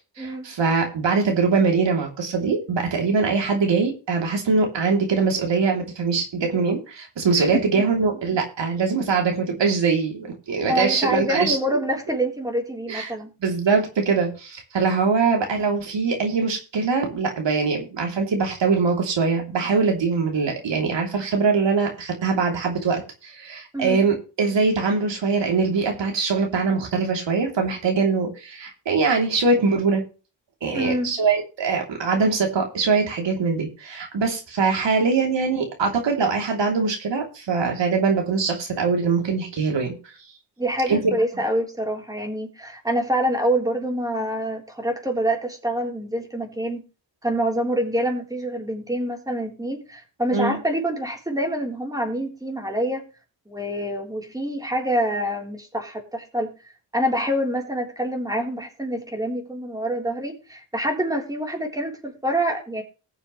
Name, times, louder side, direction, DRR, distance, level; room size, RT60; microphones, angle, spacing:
voice 1, 0.0-11.8 12.9-13.1 13.4-30.0 30.6-40.0 40.9-41.2 50.3-50.6, right 4 dB, 75° right, 2 dB, 3.2 m, -22 dB
voice 2, 10.7-13.3 23.7-24.0 30.7-31.1 40.6-46.8 47.2-53.0 53.5-56.5 56.9-62.8, right 1 dB, 10° right, 2 dB, 3.8 m, -26 dB
20.0 x 7.1 x 3.2 m, 0.33 s
cardioid pair, 95°, 43 cm